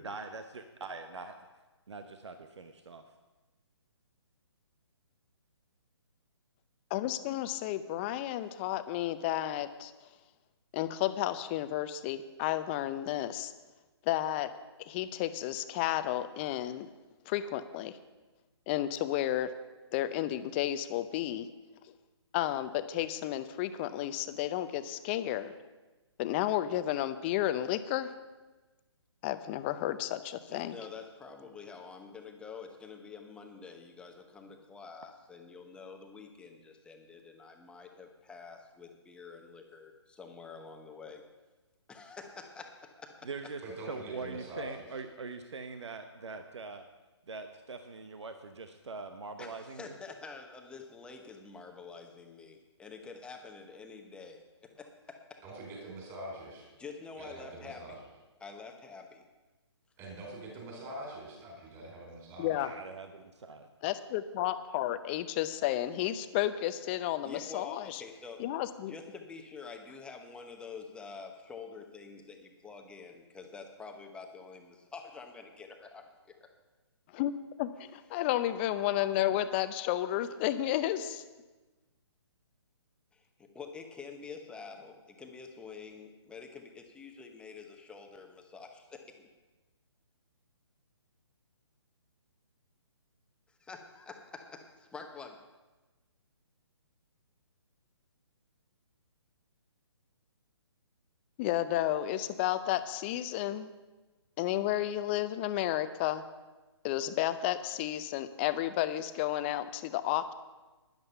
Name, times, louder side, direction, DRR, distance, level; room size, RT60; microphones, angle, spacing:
voice 1, 0.0-1.4 1.9-3.0 43.2-43.6 43.9-46.8 47.3-49.9 62.5-63.7, right 4 dB, 75° right, 7 dB, 0.9 m, -43 dB
voice 2, 6.9-9.9 10.7-13.5 14.1-14.5 14.8-16.9 17.3-17.9 18.7-19.5 19.9-21.5 22.3-25.5 26.2-28.1 29.2-30.8 62.4-62.7 63.8-68.0 68.4-68.9 77.1-77.3 77.6-81.2 101.4-103.7 104.4-106.2 106.8-110.3, left 13 dB, 25° left, 12 dB, 0.6 m, -32 dB
voice 3, 30.5-41.2 41.9-43.1 49.4-55.2 56.8-58.0 58.4-59.3 67.2-68.4 68.9-76.3 83.1-89.3 93.6-95.4, left 5 dB, 5° left, 4 dB, 0.9 m, -47 dB
voice 4, 43.6-44.9 55.4-56.7 57.2-57.9 60.0-62.7, right 1 dB, 25° right, -2 dB, 4.2 m, -44 dB
12.0 x 10.5 x 5.6 m, 1.2 s
figure-of-eight pair, 140°, 15 cm